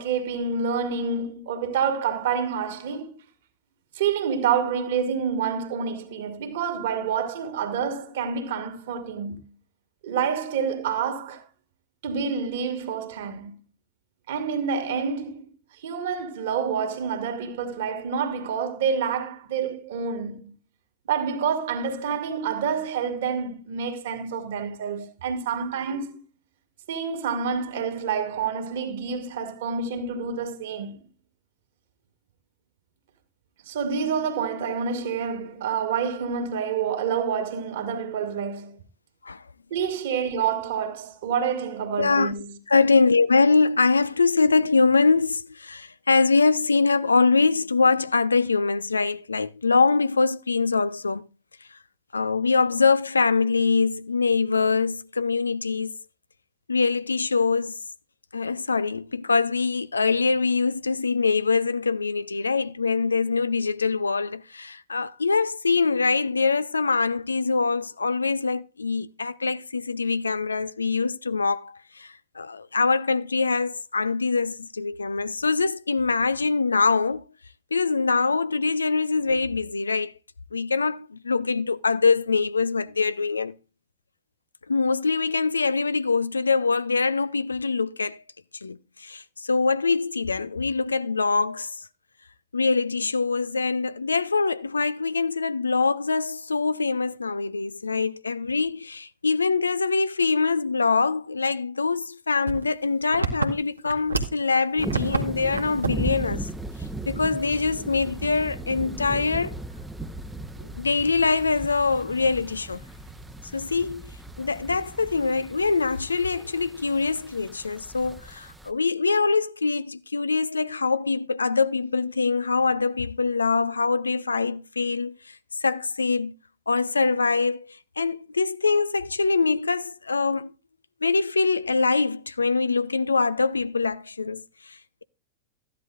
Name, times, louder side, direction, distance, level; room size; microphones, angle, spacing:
voice 1, 0.0-3.1 3.9-9.5 10.0-11.4 12.0-13.6 14.3-15.5 15.8-20.5 21.1-26.2 26.9-31.0 33.6-38.8 39.7-42.6, right 6 dB, 55° right, 2.1 m, -28 dB
voice 2, 42.0-42.3 42.7-51.3 52.1-55.9 56.7-57.8 58.3-77.2 77.7-80.1 80.5-83.5 84.7-88.2 88.6-91.8 92.5-106.5 107.1-109.6 110.6-112.8 113.5-114.1 114.4-126.3 126.7-130.5 131.0-135.0, left 4 dB, 75° left, 0.4 m, -24 dB
sound 1, 102.5-104.4 104.7-105.2 105.5-106.0 106.3-106.5 106.9-107.0 107.6-108.1, right 3 dB, 85° right, 1.3 m, -28 dB
sound 2, 104.8-118.7, right 1 dB, 5° right, 0.8 m, -37 dB
14.0 x 10.5 x 2.5 m
figure-of-eight pair, 90°, 0 cm